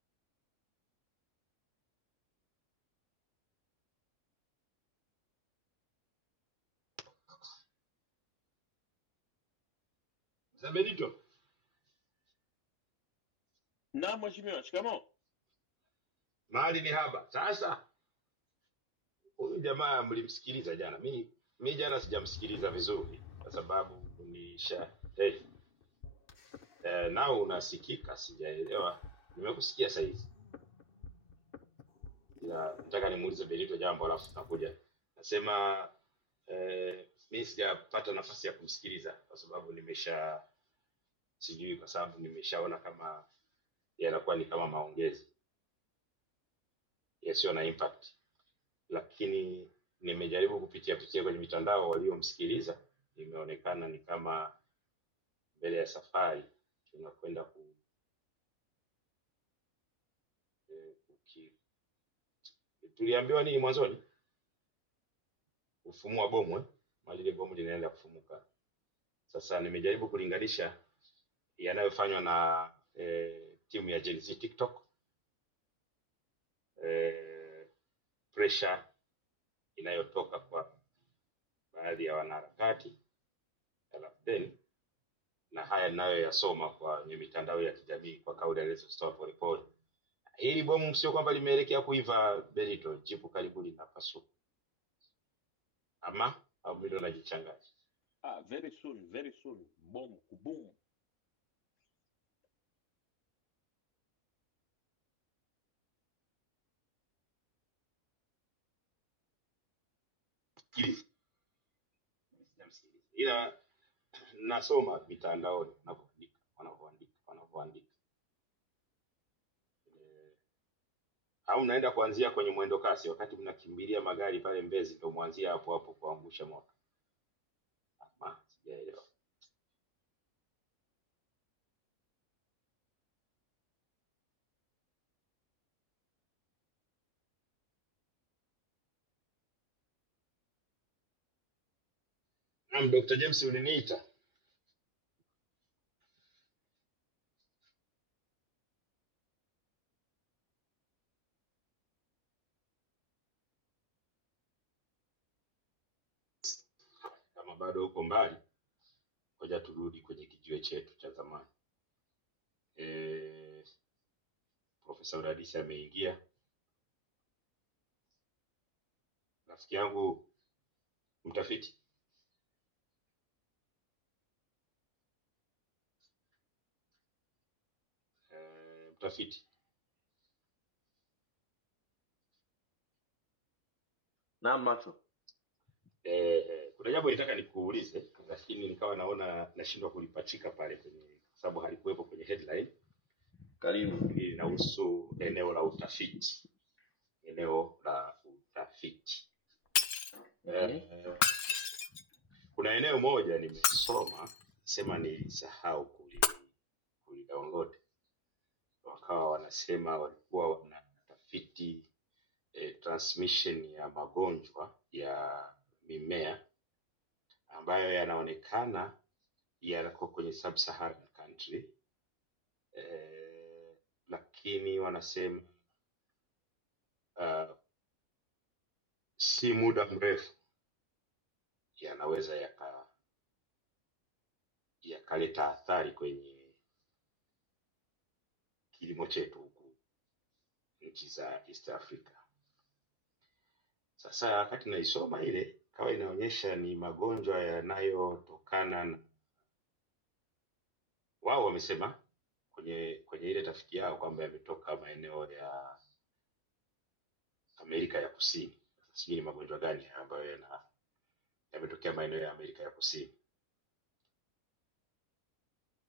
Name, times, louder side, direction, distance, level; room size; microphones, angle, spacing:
voice 1, 10.6-11.2 16.5-17.8 19.4-21.2 21.6-23.2 23.6-23.9 24.3-24.9 25.2-25.4 26.8-29.0 29.4-30.2 32.4-34.7 35.2-35.9 36.5-37.0 37.3-40.4 41.4-43.2 44.0-45.2 47.2-48.1 48.9-49.7 50.0-52.8 53.2-54.5 55.6-56.5 56.9-57.7 60.7-60.9 61.4-61.5 63.0-64.0 65.8-66.7 67.1-68.4 69.3-70.8 71.6-72.7 72.9-74.8 76.8-77.7 78.3-78.8 79.8-80.6 81.7-82.9 83.9-84.5 85.5-89.6 90.4-94.2 96.0-96.4 96.6-97.6 110.7-111.0 112.6-112.8 113.1-113.6 114.1-116.3 116.6-116.9 117.3-117.7 120.0-120.3 121.5-126.6 128.2-128.4 128.7-129.0 142.7-144.0 156.4-156.6 157.0-158.4 159.4-161.4 162.8-163.6 164.9-166.2 169.7-170.2 171.2-171.7 178.3-179.4 186.0-191.1 191.4-192.7 194.2-196.4 197.2-199.2 200.5-201.5 202.6-204.3 204.7-206.4 207.1-207.7 208.8-210.8 211.3-211.8 212.5-215.5 215.8-216.4 217.5-218.9 219.6-221.7 222.7-223.7 224.1-225.4 227.2-227.5 229.2-230.3 231.8-232.9 234.8-236.4 238.8-239.7 240.8-242.0 244.0-249.1 251.2-252.0 252.6-255.8 257.6-258.5 258.9-260.6 261.5-263.1, right 2 dB, 40° right, 1.2 m, -35 dB
voice 2, 13.9-15.0 98.2-100.7, left 8 dB, 65° left, 1.1 m, -40 dB
sound 1, 21.7-34.7, left 5 dB, 45° left, 1.1 m, -50 dB
voice 3, 184.4-184.9 193.6-194.7 195.1-195.3 200.1-200.8 201.1-201.2 204.8-205.1, left 2 dB, 10° left, 1.1 m, -35 dB
Shatter, 199.8-200.2 201.1-202.1 203.5-204.4 206.1-206.3, left 6 dB, 85° left, 1.6 m, -32 dB
12.5 x 4.3 x 8.2 m
omnidirectional pair, 1.5 m